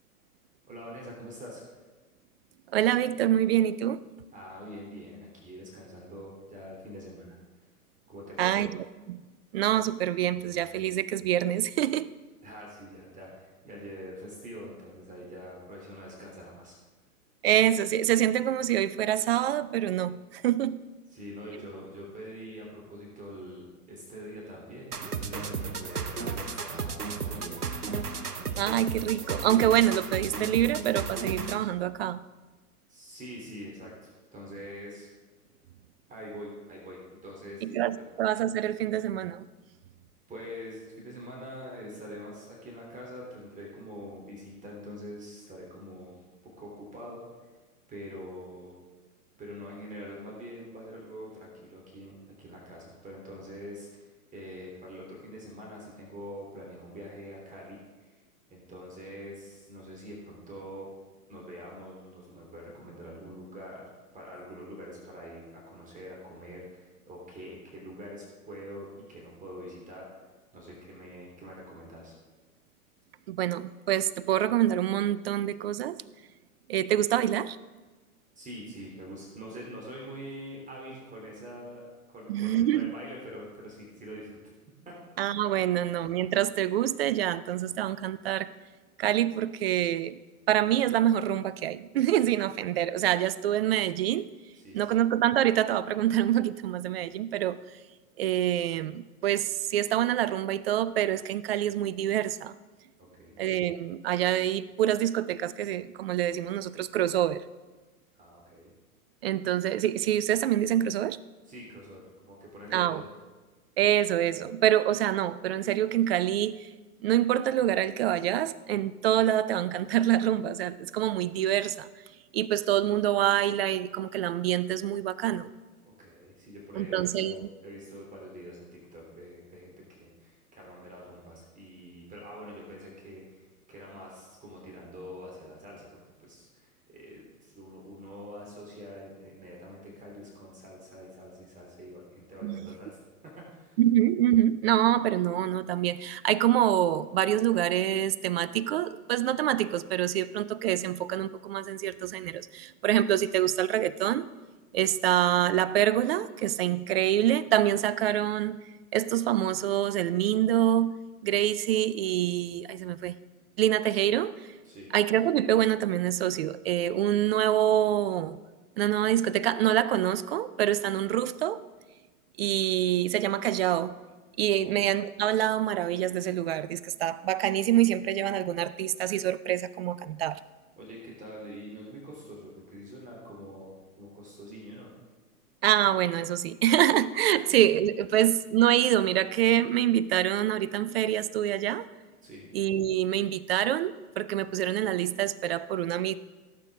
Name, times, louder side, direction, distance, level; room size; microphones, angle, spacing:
voice 1, 0.7-1.6 4.3-7.4 8.1-8.6 12.4-16.8 21.1-27.8 32.9-35.1 36.1-37.8 40.3-46.2 46.6-47.2 47.9-48.7 49.4-58.1 58.5-60.9 61.3-70.1 70.5-72.1 78.4-81.8 82.1-84.4 84.8-84.9 94.5-94.9 103.0-103.4 108.2-108.7 111.4-113.1 125.8-143.0 143.4-143.8 164.6-164.9 174.6-174.7 180.8-184.9 192.2-192.5, equal, 15° right, 3.3 m, -44 dB
voice 2, 2.7-4.0 8.4-8.7 9.1-9.2 9.5-12.1 17.4-20.8 28.6-32.2 37.6-39.5 73.3-76.0 76.7-77.6 82.3-82.9 85.2-88.5 89.0-90.2 90.5-94.3 94.7-97.6 98.2-102.6 103.4-107.4 109.2-111.2 112.7-113.0 113.8-116.7 117.0-121.9 122.3-125.5 126.7-127.4 142.4-142.7 143.8-154.3 154.7-158.6 158.9-160.9 161.2-163.2 163.6-164.5 164.9-168.4 168.8-171.6 172.4-174.0 174.4-180.4 185.6-191.9 192.5-196.2, right 12 dB, 45° right, 0.4 m, -26 dB
sound 1, 24.9-31.7, right 5 dB, 90° right, 0.9 m, -34 dB
16.5 x 8.3 x 3.6 m
figure-of-eight pair, 100°, 45 cm